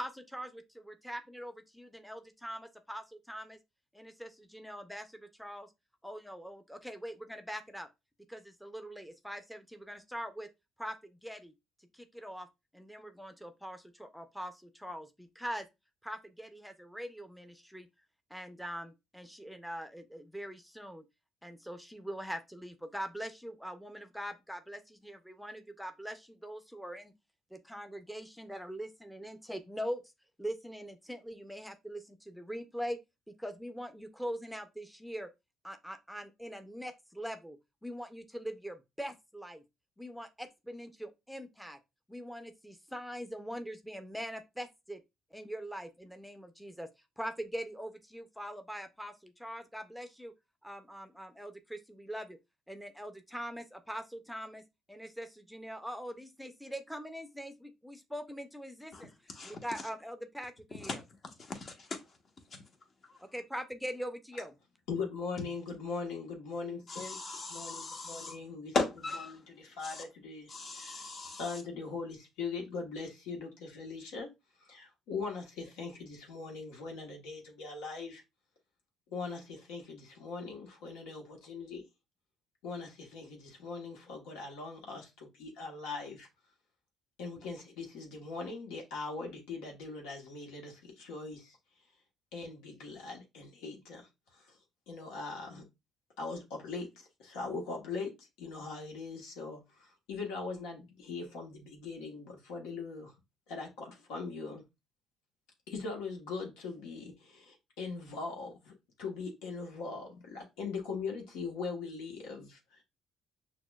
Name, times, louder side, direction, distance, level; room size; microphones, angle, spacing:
voice 1, 0.0-3.6 3.9-5.7 6.0-7.9 8.3-10.5 10.8-11.5 11.9-12.5 12.7-15.7 16.0-17.9 18.3-21.1 21.4-27.1 27.5-30.0 30.4-33.0 33.3-35.3 35.6-39.6 40.0-41.8 42.1-45.0 45.3-46.9 47.2-50.3 50.6-52.4 52.7-54.6 54.9-59.1 59.4-61.0 63.3-64.5, equal, ahead, 0.5 m, -42 dB
voice 2, 58.9-59.6 60.8-61.0 61.4-62.0 63.1-63.2 66.9-68.4 68.7-69.4 69.8-70.0 70.5-71.6, left 3 dB, 45° left, 1.0 m, -37 dB
voice 3, 64.9-67.2 67.5-68.7 69.3-71.0 71.4-74.3 74.6-78.2 79.1-81.8 82.6-86.3 87.2-91.6 92.3-94.5 94.9-95.6 96.2-103.1 103.5-104.6 105.7-112.8, left 4 dB, 85° left, 1.1 m, -41 dB
6.0 x 2.3 x 2.3 m
supercardioid pair, 85°, 0 cm